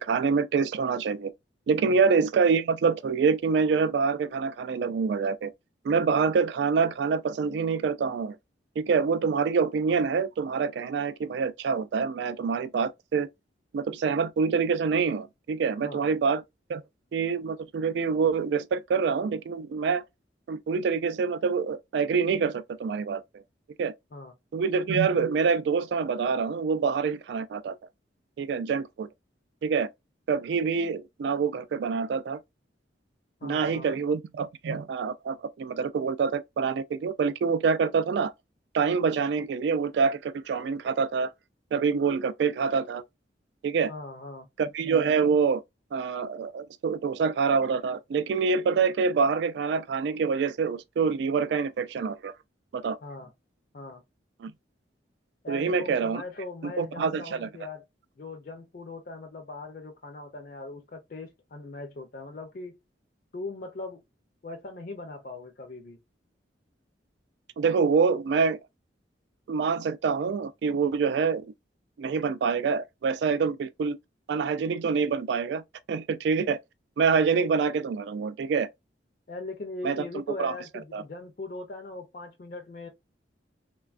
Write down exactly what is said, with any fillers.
खाने में टेस्ट होना चाहिए। लेकिन यार इसका ये मतलब थोड़ी है कि मैं जो है बाहर का खाना खाने लगूंगा जाके। मैं बाहर का खाना खाना पसंद ही नहीं करता हूँ। ठीक है, वो तुम्हारी ओपिनियन है, तुम्हारा कहना है कि भाई अच्छा होता है, मैं तुम्हारी बात से मतलब सहमत पूरी तरीके से नहीं हूँ। ठीक है, मैं हाँ तुम्हारी बात की मतलब समझो कि वो रिस्पेक्ट कर रहा हूँ, लेकिन मैं पूरी तरीके से मतलब एग्री नहीं कर सकता तुम्हारी बात पे। ठीक है, हाँ क्योंकि देखो यार मेरा एक दोस्त है, मैं बता रहा हूँ, वो बाहर ही खाना खाता था। ठीक है, जंक फूड। ठीक है, कभी भी ना वो घर पे बनाता था, ना ही हाँ कभी वो अपने अ- अ- अपनी मदर को बोलता था बनाने के लिए, बल्कि वो क्या करता था ना, टाइम बचाने के लिए वो जाके कभी चाउमीन खाता था, कभी गोलगप्पे खाता था। ठीक है, हाँ हाँ कभी जो है वो अ, डो- डोसा खा रहा होता था। लेकिन ये पता है कि बाहर के खाना खाने की वजह से उसको लीवर का इन्फेक्शन हो गया। बताओ। हाँ हाँ। हम्म, तो यार यही मैं देखो, कह रहा हूँ, मैं तो तुमको मैं कहाँ से जानता अच्छा हूँ लग कि रहा है। यार जो जंक फूड होता है, मतलब बाहर का जो खाना होता है ना यार, उसका टेस्ट अनमैच होता है। मतलब कि तुम मतलब वैसा नहीं बना पाओगे कभी भी। देखो वो मैं मान सकता हूँ कि वो जो है नहीं बन पाएगा वैसा, एकदम बिल्कुल अनहाइजीनिक तो नहीं बन पाएगा। ठीक है, मैं हाइजीनिक बना के दूंगा तुमको। ठीक है, यार लेकिन ये मैं तो ये भी तुमको तो है यार प्रॉमिस कि करता हूँ। जंक फूड होता है ना, वो पाँच मिनट में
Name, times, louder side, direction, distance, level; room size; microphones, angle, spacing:
voice 1, 0.0-1.3 1.7-5.5 5.8-8.4 8.8-13.3 13.7-16.4 16.7-16.8 17.1-20.0 20.5-23.4 23.8-23.9 24.5-27.7 28.4-29.1 29.6-29.9 30.3-32.4 33.4-38.3 38.7-41.3 41.7-43.0 43.6-43.9 44.6-45.6 45.9-52.3 52.7-53.0 54.4-54.5 55.5-56.2 56.6-57.5 67.6-68.6 69.5-71.4 72.0-74.0 74.3-75.6 75.9-76.6 77.0-78.7 79.8-80.5 80.9-81.0, right 5 dB, 70° right, 0.3 m, -26 dB
voice 2, 33.4-34.0 43.9-44.5 53.0-53.3 53.7-54.0 55.4-57.8 58.2-62.7 63.3-64.0 64.4-66.0 79.3-82.9, left 2 dB, 50° left, 0.5 m, -40 dB
3.2 x 2.2 x 2.4 m
head